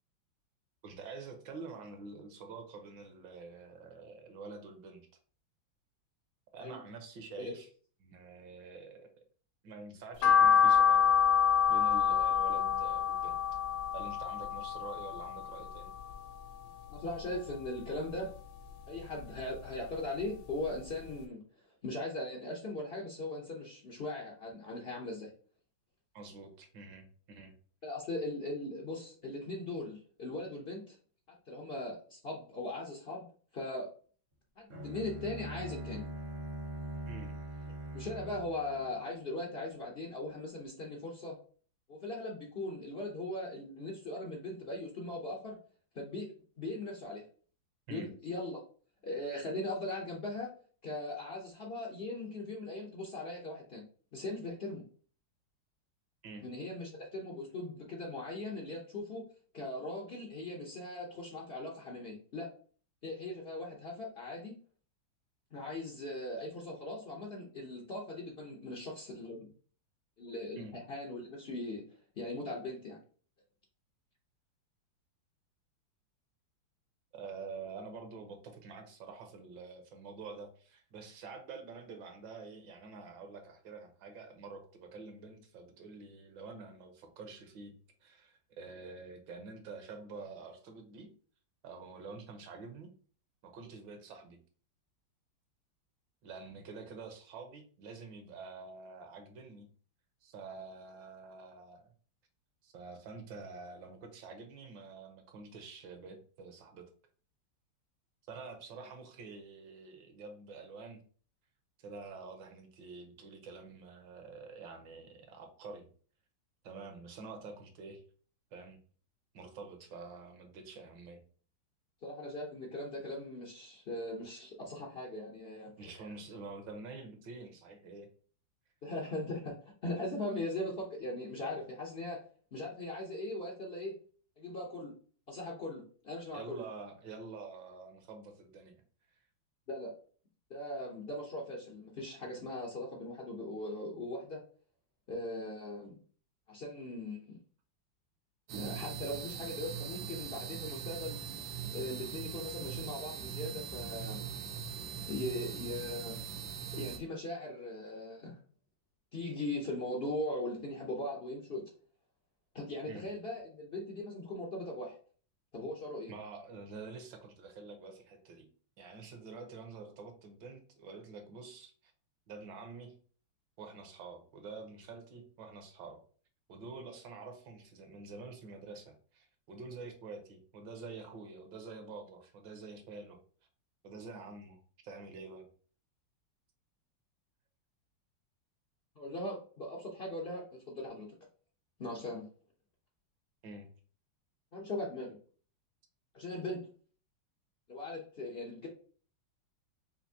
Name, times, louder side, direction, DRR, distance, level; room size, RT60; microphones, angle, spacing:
voice 1, 0.8-5.1 6.5-7.7 8.0-9.1 9.6-11.1 11.7-13.4 13.9-15.9 26.1-27.5 37.1-37.3 47.9-48.1 56.2-56.5 70.6-70.8 77.1-91.1 91.6-92.9 93.4-94.4 96.2-99.7 100.2-101.9 102.6-106.9 108.3-111.0 111.8-115.9 116.6-118.0 118.5-118.8 119.3-121.2 125.8-128.1 136.3-138.8 139.1-139.2 162.9-163.0 166.1-168.5 168.8-171.9 172.3-172.9 173.6-176.0 176.5-183.2 183.8-184.6 184.8-185.5 193.4-193.7, right 4 dB, 70° right, 5 dB, 1.5 m, -47 dB
sound 1, 10.2-16.5 16.9-18.0 18.4-19.8 20.2-20.3 20.8-20.9 21.1-21.2, left 7 dB, 70° left, 1.1 m, -27 dB
voice 2, 16.9-18.3 18.9-25.3 27.8-31.0 31.5-33.2 33.5-33.9 34.6-36.1 37.9-41.4 41.9-45.6 45.9-47.2 47.9-48.6 49.0-50.5 50.8-53.8 54.1-54.8 56.4-59.3 59.5-62.5 63.0-64.5 65.5-69.5 70.2-71.8 72.2-73.0 122.0-126.0 128.8-132.2 132.5-134.0 134.4-134.9 135.3-136.6 139.7-140.0 140.5-144.4 145.1-146.0 146.5-147.4 148.5-151.2 151.7-154.2 155.1-156.2 156.7-158.4 159.1-161.7 162.5-165.0 165.5-166.1 189.0-191.1 191.8-192.2 194.5-195.2 196.1-196.6 197.7-198.7, left 2 dB, 90° left, -1 dB, 0.5 m, -39 dB
Bowed string instrument, 34.7-39.6, right 1 dB, 55° right, 0.6 m, -42 dB
sound 2, 148.5-157.0, right 7 dB, 90° right, 1.6 m, -41 dB
5.6 x 2.5 x 2.7 m, 0.43 s
omnidirectional pair, 2.2 m